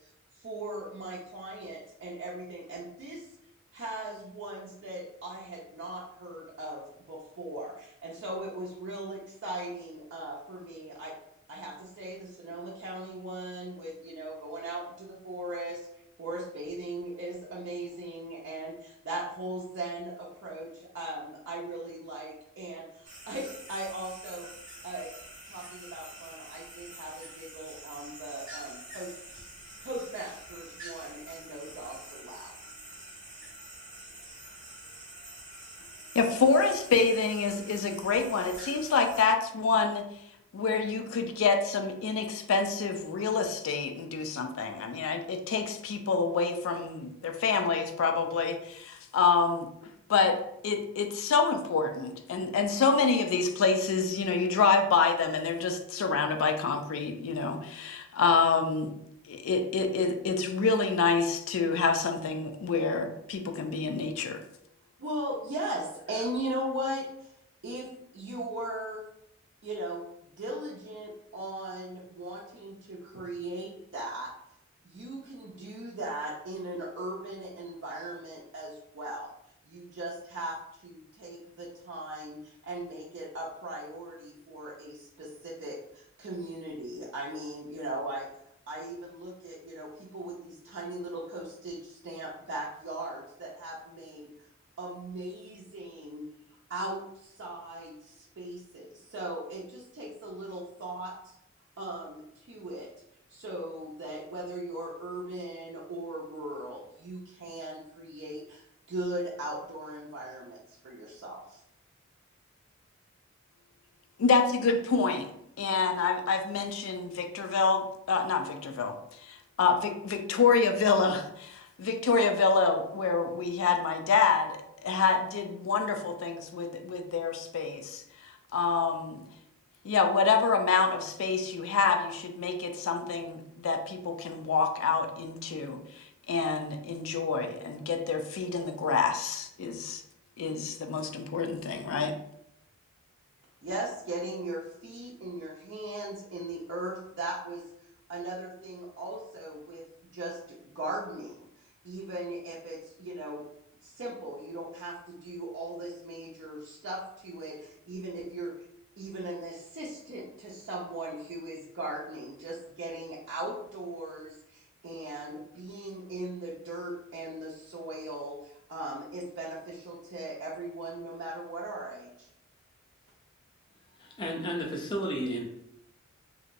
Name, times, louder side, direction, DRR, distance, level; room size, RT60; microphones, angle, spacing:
voice 1, 0.0-3.3 3.7-11.1 11.5-15.8 16.2-24.5 24.8-25.1 25.5-29.2 29.8-32.5 65.0-67.3 67.6-67.9 68.1-69.0 69.6-74.3 74.8-79.3 79.7-88.3 88.7-94.3 94.8-96.2 96.7-101.3 101.8-102.9 103.3-111.6 143.6-147.6 148.1-149.8 150.1-153.4 153.8-158.5 159.0-172.3, right 1 dB, 65° right, -5 dB, 0.5 m, -39 dB
sound 1, 23.0-39.2, right 1 dB, 25° right, 0.8 m, -47 dB
voice 2, 36.1-40.0 40.5-49.7 50.1-50.4 50.6-58.9 59.3-64.4 114.2-115.3 115.6-119.0 119.2-128.0 128.5-129.2 129.8-140.0 140.4-142.1, left 5 dB, 85° left, 6 dB, 0.4 m, -27 dB
voice 3, 173.9-175.4, equal, 25° left, 1 dB, 0.4 m, -33 dB
2.9 x 2.7 x 2.5 m, 0.76 s
head